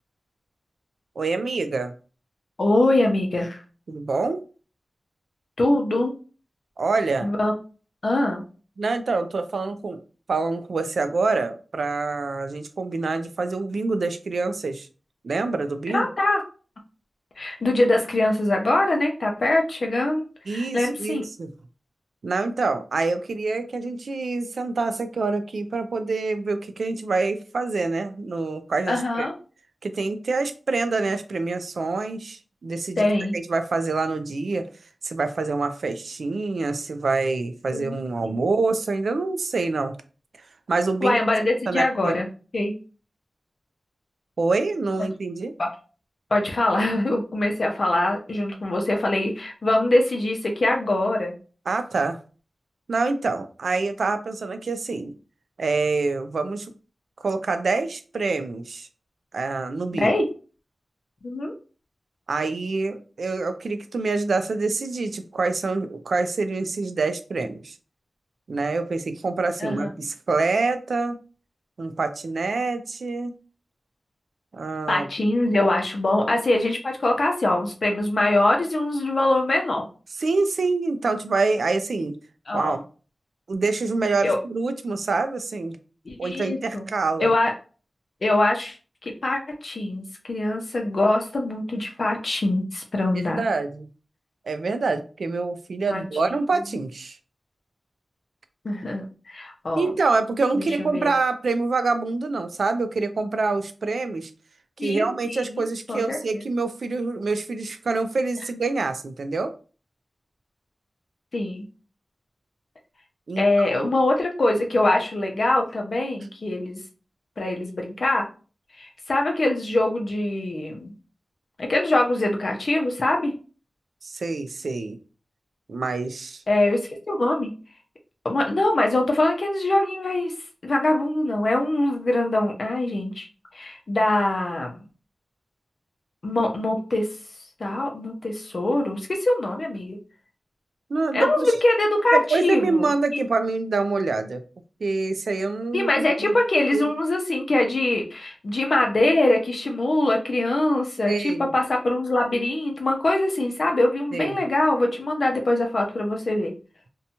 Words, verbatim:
Oi, amiga. Oi, amiga. Tudo bom? Tudo? Olha, Vamos. Ah, não, então, eu tô falando com, falando com você agora pra gente combinar de fazer o bingo das crianças. Lembra do ah, bingo? tá. Do Dia das Crianças agora, né? Que tá perto, chegando. Lembro Isso, sim. isso. Não, então, aí eu queria que a gente sentasse aqui hora aqui para poder ver o que que a gente vai fazer, né? No, quais as, pre- Aham, que tem que ter as prendas, né? As premiações, decidir como é que a tem. gente vai fazer lá no dia, se vai fazer uma festinha, se vai fazer um Sim. almoço, ainda não sei, não. Mas o bingo, Uai, bora decidir né? Porque... agora. Ok. Oi, não Pode, entendi. po- pode falar. Eu comecei a falar junto com você. Eu falei, vamos decidir isso aqui agora. Ah, tá. Não, então, aí eu tava pensando aqui assim, é, vamos colocar dez prêmios, ah, no bingo. Ei? Uhum. Aí eu, eu queria que tu me ajudasse a decidir, tipo, quais são, quais seriam esses dez prêmios, né? Eu pensei que comprar, assim, uma Aham. bicicleta, um patinete, ah, Patins, eu acho bom. Assim, a gente pode colocar assim, ó, uns prêmios maiores e uns de valor menor. sim, sim, então, tipo, aí, aí assim, Ó, ó, deixa os melhores eu. por último, sabe, assim, ou então Isso. Eu, intercala. a- Eu acho que patins, criança gosta muito de patins para andar. Verdade, é verdade, porque meu filho adora um Patins. patins. Ó, Então, é porque eu não queria deixa eu ver. comprar prêmio vagabundo, não, sabe? Eu queria comprar os prêmios que Sim, realmente as sim, coisas que com eu sei que certeza. meu filho, meus filhos ficariam felizes se ganhassem, entendeu? Sim. Então, É, uma outra coisa que eu acho legal também, que eles, para eles brincar, sabe aqueles jogo de, aqueles jogos educativos, sabe? sei, sei. Mas, É, eu esqueci o nome. Uma- não, mas eu não tô falando aqueles joguinhos mais vagabundo, não. É um grandão. Ai, gente. Da Mo- Montessal, Montessoro, esqueci o nome, amiga. não, É um depois, brinquedo depois você me educativo. manda aqui E- para mim dar uma olhada, porque isso aí eu Sim, não. mas é tipo aqueles uns assim que é de, de madeira que estimula a criança, tipo a Sei, passar por uns labirintos, uma coisa assim, sabe? Eu vi um bem sei. legal, vou te mandar depois a foto pra você ver.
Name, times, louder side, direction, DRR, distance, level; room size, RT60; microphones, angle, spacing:
voice 1, 1.2-1.9 3.9-4.4 6.8-7.3 8.8-10.0 10.3-14.9 15.2-16.1 20.5-21.5 22.2-29.3 29.8-33.1 33.3-34.7 35.0-40.0 40.7-41.2 41.7-42.2 44.4-45.5 51.7-52.2 52.9-55.1 55.6-56.7 57.2-58.9 59.3-60.1 62.3-67.7 68.5-71.2 71.8-73.3 74.5-75.1 80.2-82.2 82.5-82.8 83.5-85.8 86.2-87.3 93.1-93.9 94.5-97.2 99.8-104.3 104.8-109.5 113.3-113.4 124.0-125.0 125.7-126.4 140.9-141.5 142.1-144.4 144.8-145.9 146.2-146.3 146.7-146.9 151.1-151.5 154.1-154.4, right 3 dB, 85° right, 9 dB, 0.3 m, -26 dB
voice 2, 2.6-3.6 5.6-6.1 7.2-7.5 8.0-8.4 15.9-16.4 17.4-21.2 28.9-29.3 33.0-33.3 37.7-38.4 41.0-42.3 42.5-42.7 45.6-45.7 46.3-51.4 59.9-60.3 61.2-61.5 69.6-69.9 74.9-79.9 82.5-82.8 84.2-84.4 86.1-86.8 87.2-87.5 88.2-88.8 89.0-93.4 95.9-96.0 98.6-99.9 100.6-101.1 104.8-105.6 105.9-106.4 111.3-111.6 113.4-116.8 117.4-118.2 118.8-120.9 121.6-123.3 126.5-127.5 128.2-130.3 130.6-133.3 133.5-134.8 136.2-137.1 137.6-140.0 141.1-142.9 145.7-156.5, left 1 dB, 60° left, 2 dB, 0.6 m, -23 dB
2.6 x 2.2 x 2.8 m, 0.37 s
wide cardioid pair, 90°, 0 cm